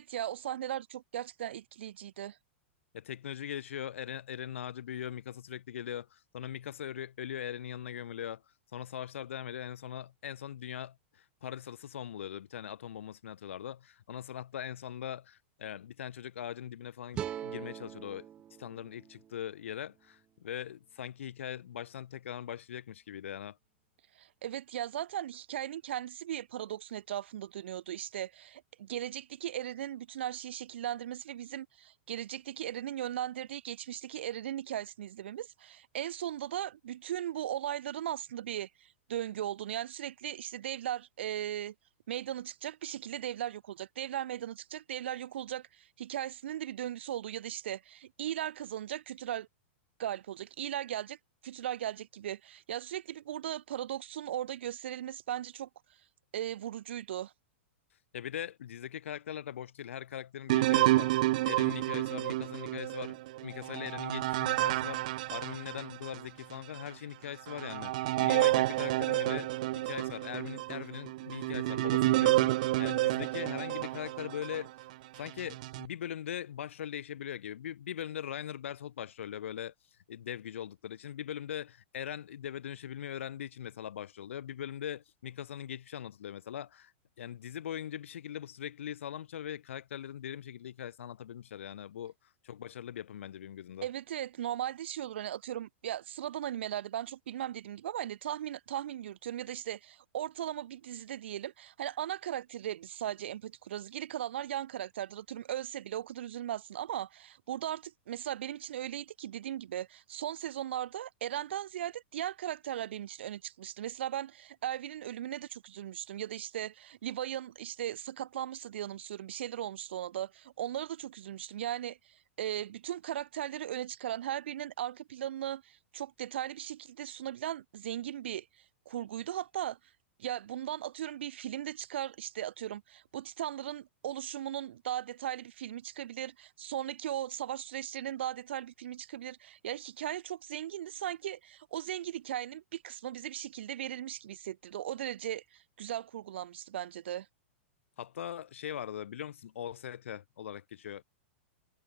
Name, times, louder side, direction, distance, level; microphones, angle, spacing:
voice 1, 0.0-2.4 24.2-41.7 42.1-49.5 50.0-51.2 51.4-55.7 56.3-57.3 93.8-128.5 128.9-129.8 130.2-147.3, right 11 dB, 60° right, 4.5 m, -38 dB
voice 2, 2.9-8.4 8.7-18.3 18.6-23.6 58.1-61.1 61.4-74.7 75.1-79.7 80.1-86.9 87.2-92.1 92.4-93.9 148.0-151.0, left 10 dB, 80° left, 4.5 m, -41 dB
sound 1, 17.1-20.3, right 10 dB, 15° right, 3.0 m, -43 dB
sound 2, 60.5-66.3 66.8-66.9 67.5-74.7 75.3-75.9, right 17 dB, 40° right, 0.7 m, -30 dB
supercardioid pair, 180°, 7 cm